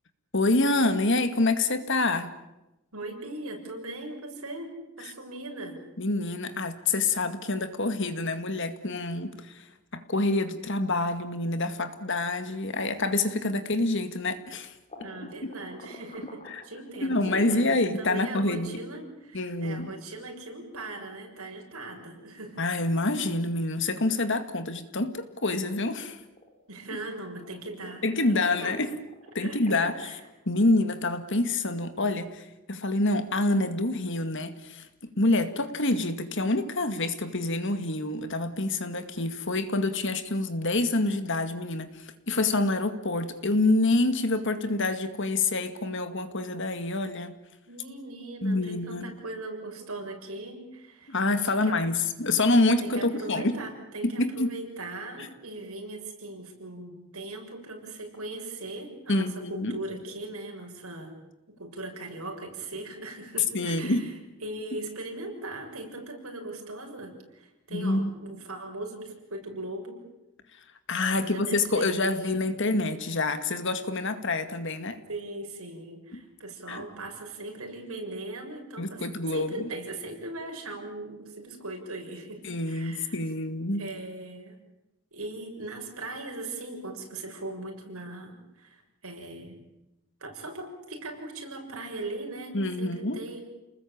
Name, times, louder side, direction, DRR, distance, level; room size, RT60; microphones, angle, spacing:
voice 1, 0.3-2.3 6.0-9.6 9.9-14.7 16.5-16.6 17.0-18.8 19.3-19.9 22.6-26.2 28.0-29.0 29.3-30.1 30.5-32.4 32.7-34.9 35.2-47.4 48.4-49.1 51.1-53.6 54.0-54.5 59.1-59.8 63.5-64.1 67.7-68.1 70.9-75.0 76.1-76.2 76.7-76.8 78.8-79.5 82.4-83.8 92.5-93.3, left 2 dB, 55° left, 10 dB, 2.1 m, -27 dB
voice 2, 2.9-5.8 15.0-22.6 26.7-28.8 29.4-30.2 47.7-51.2 51.5-51.8 52.8-61.1 61.5-70.0 71.0-72.2 75.1-83.2 83.8-84.6 85.1-89.6 90.2-93.4, right 2 dB, 70° right, 2 dB, 7.0 m, -39 dB
sound 1, 14.9-17.8 18.2-18.3 18.7-18.8 19.6-21.8 22.3-22.8 23.2-23.3 23.9-24.8 25.1-27.0 27.4-30.9, left 1 dB, 30° left, 3.6 m, -46 dB
29.5 x 20.5 x 8.7 m, 0.98 s
head